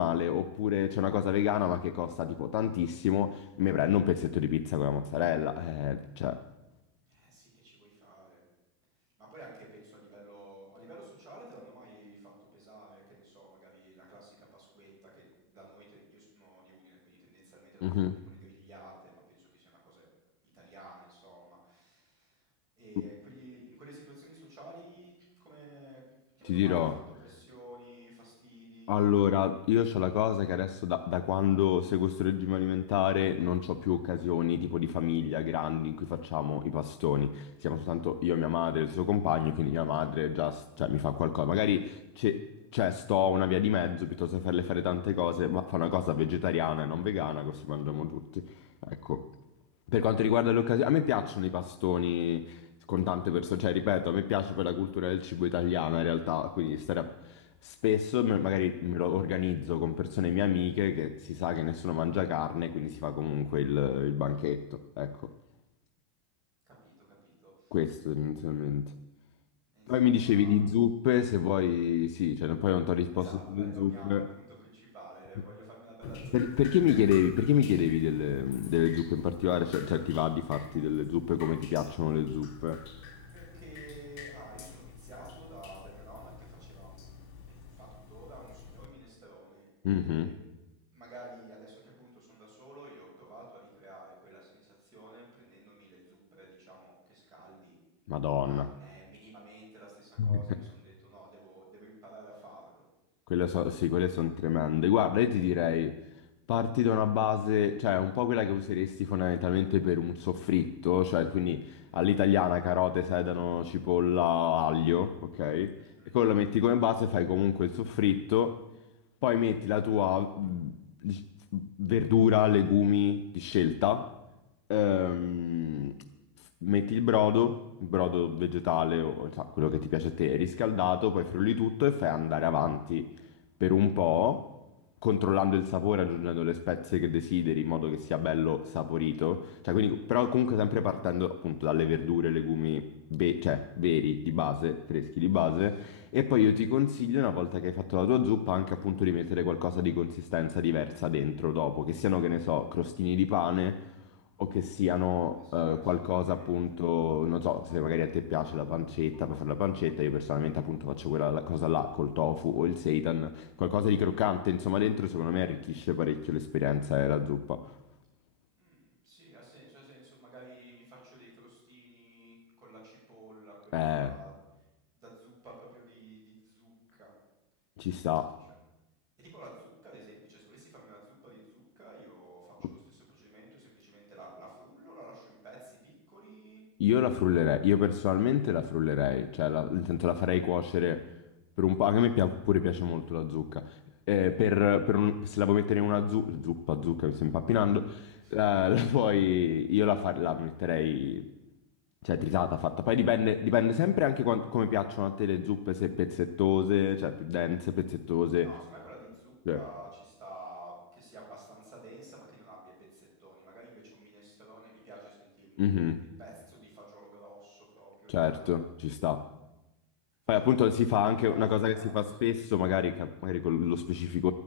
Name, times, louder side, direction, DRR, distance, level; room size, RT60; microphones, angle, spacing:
voice 1, 0.0-6.4 17.8-18.1 26.4-26.9 28.9-42.4 42.7-49.2 49.9-65.3 67.7-68.9 69.9-73.2 73.5-74.2 76.3-82.8 89.8-90.3 98.1-98.7 100.2-100.4 103.3-105.9 106.5-115.7 116.1-118.5 119.2-120.7 121.0-121.2 121.5-124.1 124.7-125.9 126.4-133.1 133.6-134.4 135.0-153.8 154.4-167.6 173.7-174.1 177.8-178.3 186.8-191.0 191.6-193.8 194.1-201.2 202.0-208.5 209.5-209.6 215.6-216.0 218.1-219.2 220.3-224.3, left 11 dB, 75° left, 8 dB, 0.7 m, -28 dB
voice 2, 7.1-8.4 9.2-20.1 20.5-22.5 22.8-26.0 26.4-29.1 39.7-40.2 56.1-56.5 66.6-67.8 69.7-70.7 71.3-71.5 73.1-77.0 83.3-87.2 87.7-90.3 90.9-97.7 98.4-102.8 111.7-112.1 115.7-116.2 124.9-125.2 145.3-146.0 155.1-156.6 168.6-174.7 175.0-177.1 179.2-186.6 187.4-187.7 198.2-198.4 208.3-215.7 216.0-218.5 220.2-220.5 220.8-222.3, right 1 dB, 25° right, -3 dB, 6.5 m, -52 dB
Drip, 76.0-88.9, left 5 dB, 50° left, 3.2 m, -48 dB
sound 1, 156.9-162.8, left 3 dB, 15° left, 1.0 m, -53 dB
12.0 x 9.6 x 8.9 m, 0.98 s
supercardioid pair, 170°, 15 cm